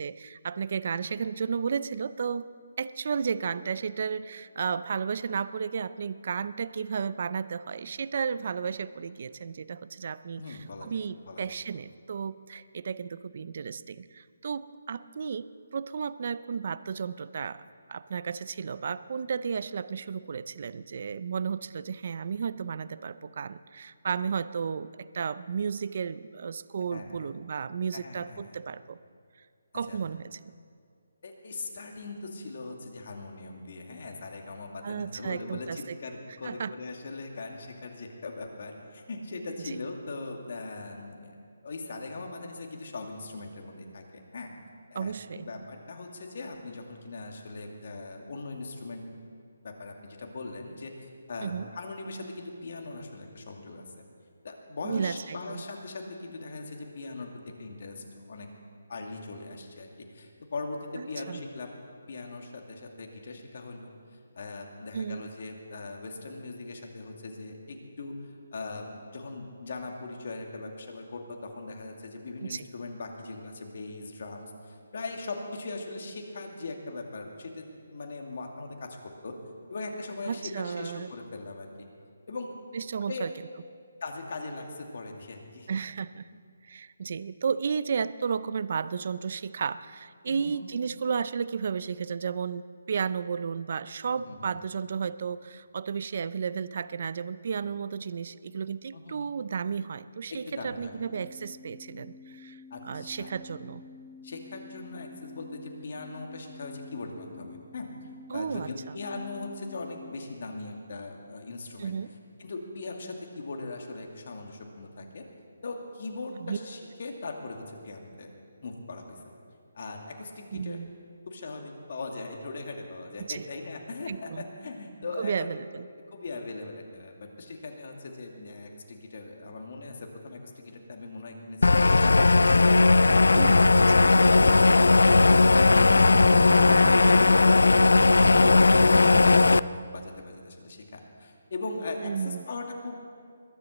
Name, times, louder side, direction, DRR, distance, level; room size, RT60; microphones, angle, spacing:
voice 1, 0.0-2.5 2.8-17.6 17.9-29.0 29.7-30.4 34.8-36.0 36.4-36.7 39.6-39.8 44.9-45.5 51.4-51.7 54.8-55.6 61.0-61.4 64.9-65.2 72.4-72.6 80.3-81.1 82.7-83.3 85.7-86.3 86.6-103.8 108.3-108.7 111.8-112.1 116.4-116.6 120.5-120.9 123.2-123.4 124.1-124.4 125.2-125.8 133.3-133.6 134.0-134.6 142.0-142.4, right 6 dB, 50° right, 16 dB, 0.5 m, -33 dB
voice 2, 10.4-10.9 11.2-11.5 26.9-27.3 27.9-28.6 29.9-30.0 31.2-44.5 44.9-49.0 49.6-53.9 54.4-57.3 57.6-58.5 58.9-61.8 62.1-63.9 64.4-78.9 79.2-79.3 79.7-81.7 82.3-82.5 83.1-83.3 84.0-85.7 90.2-90.7 94.2-94.6 98.9-99.3 100.4-101.0 102.7-103.3 104.2-107.9 108.3-112.0 112.4-115.2 115.6-118.3 118.6-119.2 119.7-120.8 121.3-125.5 126.1-132.5 134.9-143.0, left 3 dB, 55° left, 2 dB, 2.4 m, -40 dB
sound 1, 100.6-110.2, left 5 dB, 25° left, 1.0 m, -49 dB
Phantom Quadcopter Hovers, 131.6-139.6, left 3 dB, 85° left, 0.4 m, -18 dB
22.0 x 8.1 x 7.3 m, 2.2 s
hypercardioid pair, 165°, 0 cm